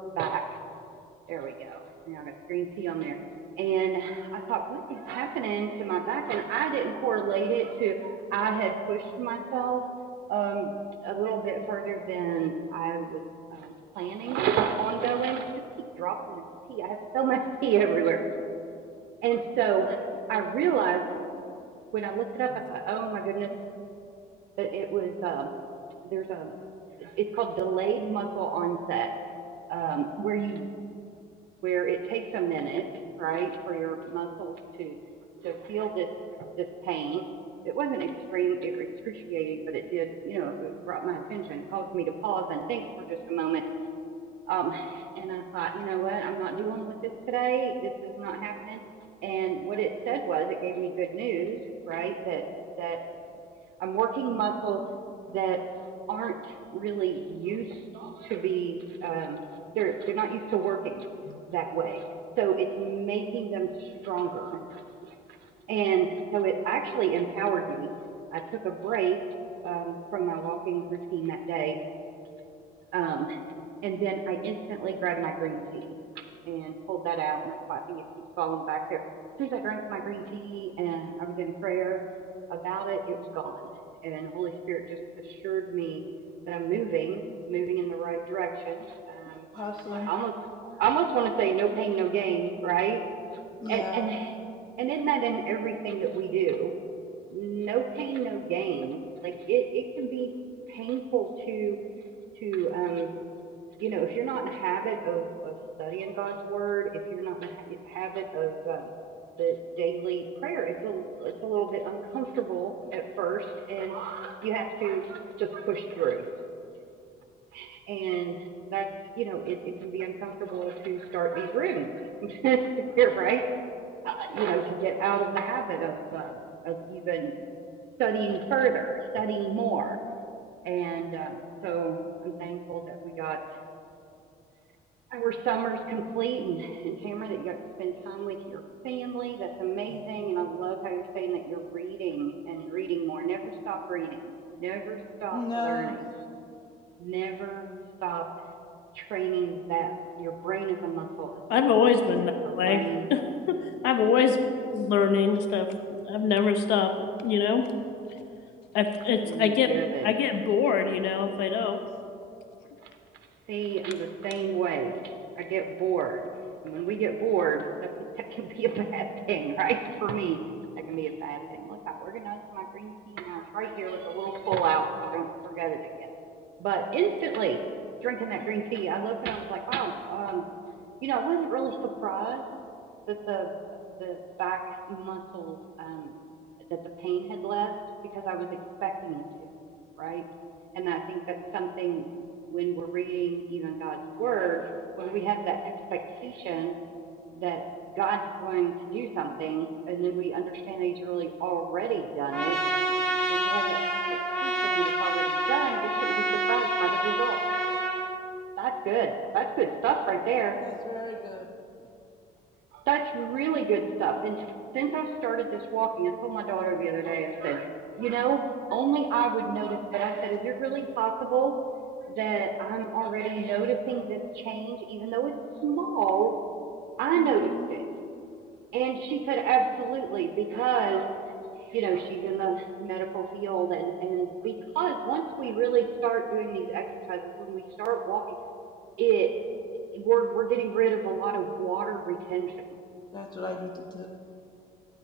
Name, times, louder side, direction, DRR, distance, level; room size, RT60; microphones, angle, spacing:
voice 1, 0.2-0.5 1.3-3.2 3.6-9.8 10.3-10.7 11.0-13.2 13.5-15.6 16.0-16.4 16.7-18.2 19.2-21.0 21.9-23.5 24.6-25.5 26.1-26.5 27.0-29.1 29.7-30.6 31.6-32.8 33.2-34.9 35.4-36.1 36.4-37.2 37.6-43.6 44.5-48.8 49.2-51.6 51.9-52.4 52.8-53.0 53.8-54.8 55.3-55.6 56.1-59.4 59.7-61.1 61.5-62.0 62.4-64.8 65.7-67.9 68.3-69.2 69.6-71.8 72.9-73.4 73.8-78.0 78.4-79.0 79.4-82.0 82.5-83.6 84.0-85.0 85.2-86.0 86.5-89.6 89.9-90.3 90.6-93.0 93.7-94.3 94.8-96.7 97.3-100.3 100.7-101.8 102.4-103.1 103.8-108.9 109.4-116.2 117.5-118.4 118.7-118.9 119.2-122.6 123.0-123.4 124.0-127.3 128.0-130.0 130.6-133.4 135.1-144.2 144.6-145.9 147.0-147.7 148.0-148.3 148.9-149.9 150.2-151.8 152.4-153.1 159.3-160.1 163.5-166.2 166.6-167.9 168.2-170.4 170.9-176.1 176.6-177.6 178.0-180.5 181.0-182.4 183.1-183.5 184.0-186.2 186.7-187.7 188.1-188.5 188.8-189.2 190.0-190.2 190.7-192.0 192.5-194.6 195.0-196.7 197.4-197.6 198.0-202.6 203.3-207.4 208.6-210.6 212.7-217.7 218.0-218.4 218.7-221.6 222.1-225.3 225.6-226.3 227.0-227.8 228.7-231.1 231.6-238.4 239.0-239.3 239.9-242.5, right 8 dB, 75° right, 7 dB, 0.5 m, -30 dB
voice 2, 89.5-90.1 93.6-94.1 139.9-140.0 145.3-146.0 210.6-211.5 227.1-227.7 243.1-244.1, left 2 dB, 25° left, 3 dB, 0.5 m, -35 dB
voice 3, 151.5-152.8 153.1-153.2 153.5-154.4 154.7-155.7 156.0-156.9 157.2-157.6 158.7-159.7 160.0-161.8, left 7 dB, 80° left, 8 dB, 0.5 m, -24 dB
Trumpet, 202.3-208.1, right 1 dB, 5° left, 1.6 m, -27 dB
9.0 x 8.3 x 3.4 m, 2.6 s
cardioid pair, 110°, 17 cm